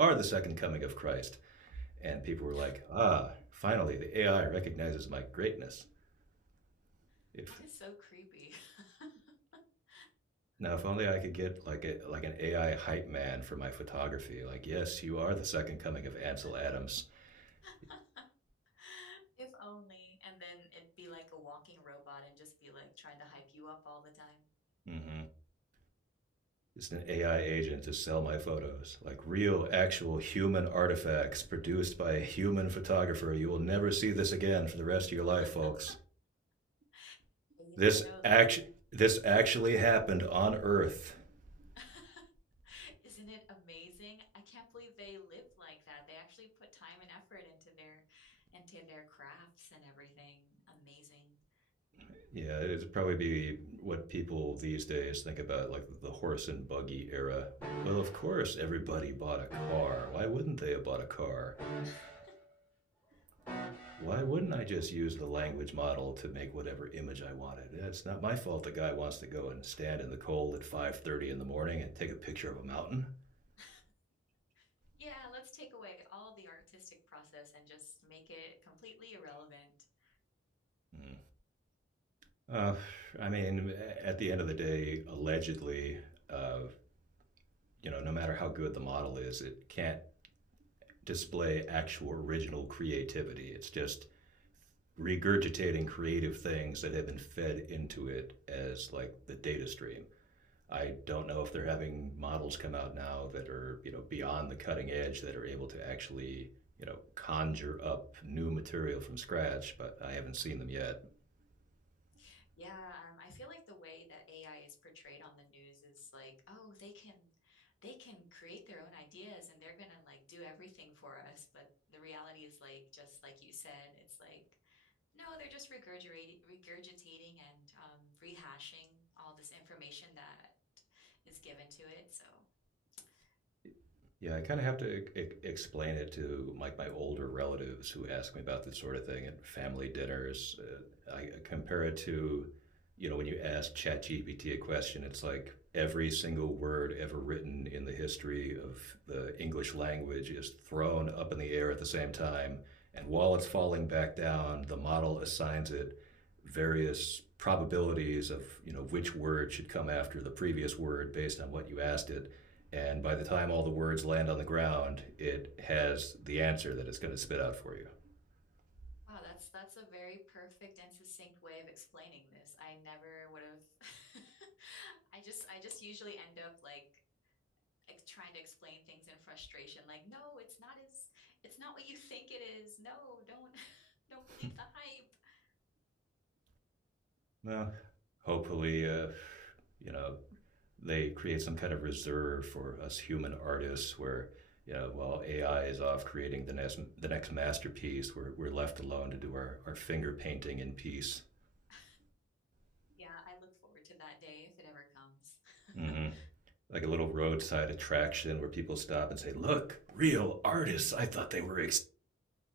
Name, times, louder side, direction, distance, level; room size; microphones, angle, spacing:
voice 1, 0.0-5.8 7.3-7.6 10.6-17.5 24.9-25.3 26.8-35.9 37.8-38.6 38.9-41.2 52.0-61.8 64.0-73.1 80.9-81.2 82.5-86.7 87.8-90.0 91.1-94.0 95.0-100.0 100.7-106.5 106.8-111.0 134.2-142.5 143.0-145.4 145.7-156.1 156.4-167.9 187.4-187.8 188.2-189.5 189.8-190.2 190.8-194.3 194.7-201.2 205.7-206.1 206.7-211.8, right 4 dB, 40° right, 0.3 m, -36 dB
voice 2, 7.5-9.3 9.9-10.1 16.4-16.5 17.6-18.3 18.7-24.5 33.7-33.8 35.3-36.0 36.9-37.2 37.6-38.4 41.7-42.3 42.6-51.7 61.8-62.4 63.1-63.2 73.6-73.8 74.6-74.7 75.0-79.7 80.0-80.2 112.2-130.5 130.9-132.4 132.9-133.3 169.1-176.9 177.9-185.5 201.7-202.0 203.0-206.3, left 3 dB, 85° left, 0.7 m, -53 dB
sound 1, 57.6-58.2 59.5-60.2 61.5-62.4 63.5-64.2 65.3-65.6, right 2 dB, 10° left, 0.8 m, -44 dB
2.2 x 2.1 x 2.6 m
head